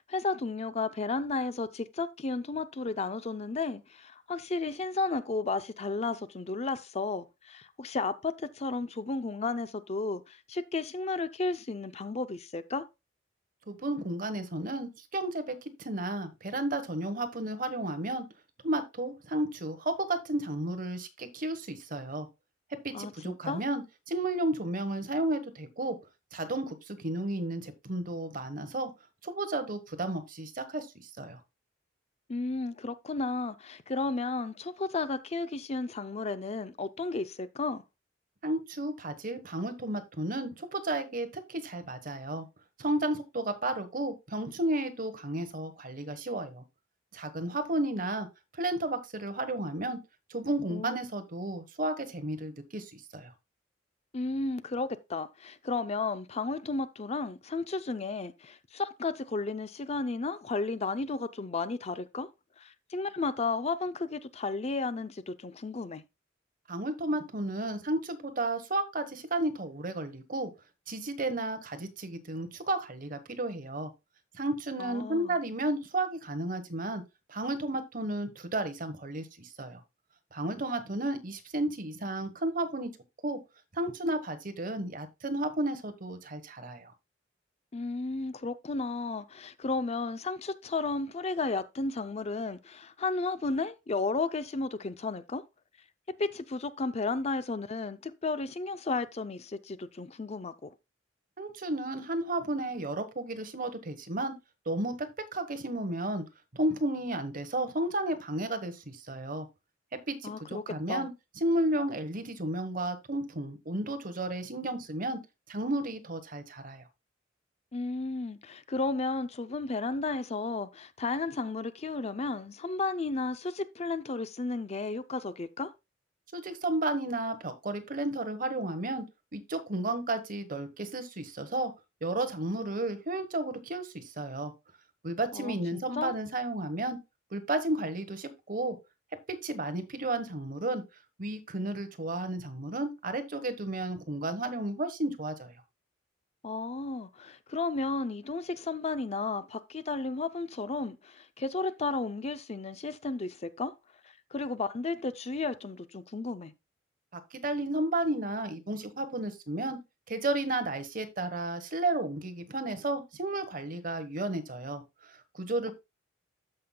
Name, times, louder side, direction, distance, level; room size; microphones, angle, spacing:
voice 1, 0.0-12.9 22.9-23.6 32.3-37.8 50.7-51.0 54.1-62.3 62.6-66.0 74.8-75.3 87.7-95.4 96.2-100.7 110.2-111.1 117.7-125.7 135.3-136.1 146.4-153.7 154.0-156.5, left 3 dB, 35° left, 0.5 m, -33 dB
voice 2, 13.7-18.2 18.6-22.3 22.7-23.8 24.1-26.0 26.3-28.9 29.2-31.4 38.4-42.5 42.8-46.6 47.1-48.3 48.5-50.0 50.3-53.3 66.7-70.5 70.9-73.9 74.3-77.0 77.3-79.8 80.3-82.9 83.2-83.4 83.7-86.9 101.4-104.3 104.7-106.2 106.5-109.5 110.1-111.1 111.4-115.2 115.5-116.8 126.3-129.0 129.3-131.7 132.0-134.5 135.0-137.0 137.3-138.8 139.3-140.8 141.2-145.5 157.1-159.8 160.1-165.7, right 1 dB, 45° right, 1.1 m, -33 dB
13.5 x 5.6 x 2.2 m
head